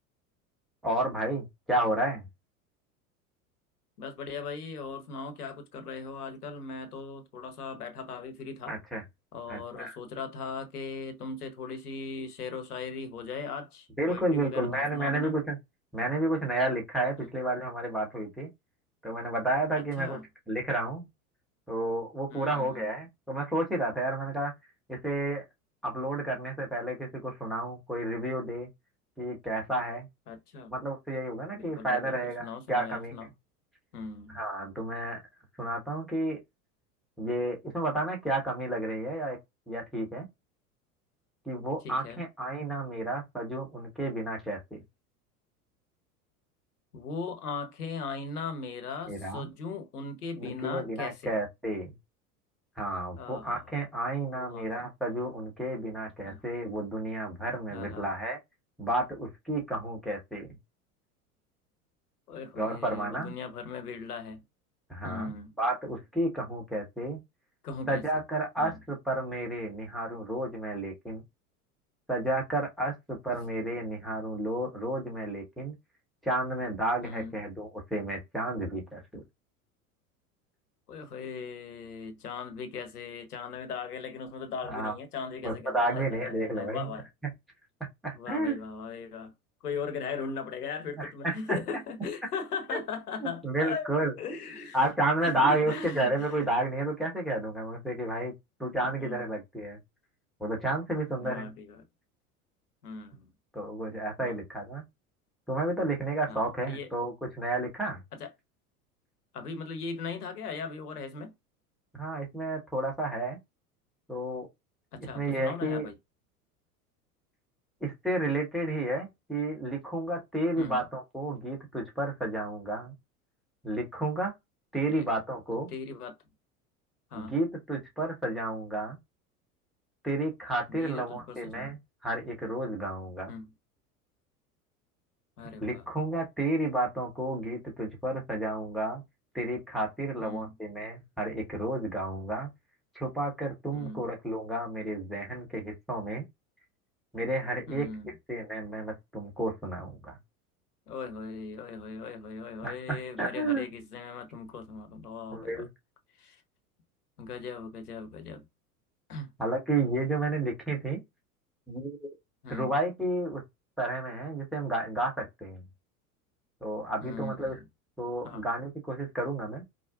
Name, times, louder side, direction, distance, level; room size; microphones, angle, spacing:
voice 1, 0.8-2.2 8.7-9.0 9.5-10.0 14.0-15.6 15.9-18.5 19.0-20.2 20.5-21.1 21.7-24.5 24.9-25.4 25.8-28.7 29.2-30.1 30.7-33.1 34.3-35.2 35.6-36.4 37.2-39.4 39.7-40.3 41.5-44.8 49.1-49.5 50.4-51.9 52.8-58.4 58.8-60.6 62.6-63.3 64.9-65.3 65.6-67.2 67.9-71.2 72.1-75.8 76.2-79.2 84.7-84.9 85.4-86.9 88.0-88.6 91.0-91.6 92.7-92.8 93.2-94.1 94.7-98.3 98.6-99.8 100.4-101.5 103.5-104.8 105.5-108.0 111.9-113.4 114.1-114.5 115.1-115.9 117.8-122.9 123.6-124.3 124.7-125.7 127.1-129.0 130.0-133.3 135.6-139.0 139.3-142.5 142.9-146.2 147.1-147.9 148.3-150.2 152.6-153.6 155.3-155.7 159.4-161.0 161.7-162.1 162.5-163.4 163.8-165.6 166.6-167.5 168.0-169.6, right 1 dB, ahead, 1.1 m, -31 dB
voice 2, 4.0-8.7 9.3-15.3 17.2-17.3 19.8-20.2 22.3-22.9 30.3-30.8 31.5-33.3 33.9-34.4 41.8-42.2 46.9-51.3 53.2-53.7 54.4-54.7 56.2-56.4 57.7-58.1 62.3-64.4 65.0-65.5 67.6-68.1 68.6-68.8 77.0-77.4 80.9-87.1 88.1-89.3 89.6-93.9 94.2-94.8 95.2-96.4 98.8-99.4 101.2-101.9 102.8-103.3 104.2-104.3 106.3-106.9 108.2-108.3 109.3-111.3 114.9-115.9 120.6-120.8 124.9-125.1 125.7-126.1 127.1-127.4 130.7-131.8 133.3-133.5 135.4-135.9 140.2-140.6 143.7-144.0 147.7-148.1 150.9-155.6 156.1-156.4 157.2-158.5 159.1-159.3 162.4-162.7 167.0-167.7 168.2-168.5, left 5 dB, 80° left, 0.9 m, -39 dB
4.8 x 2.1 x 2.3 m
figure-of-eight pair, 85°, 45 cm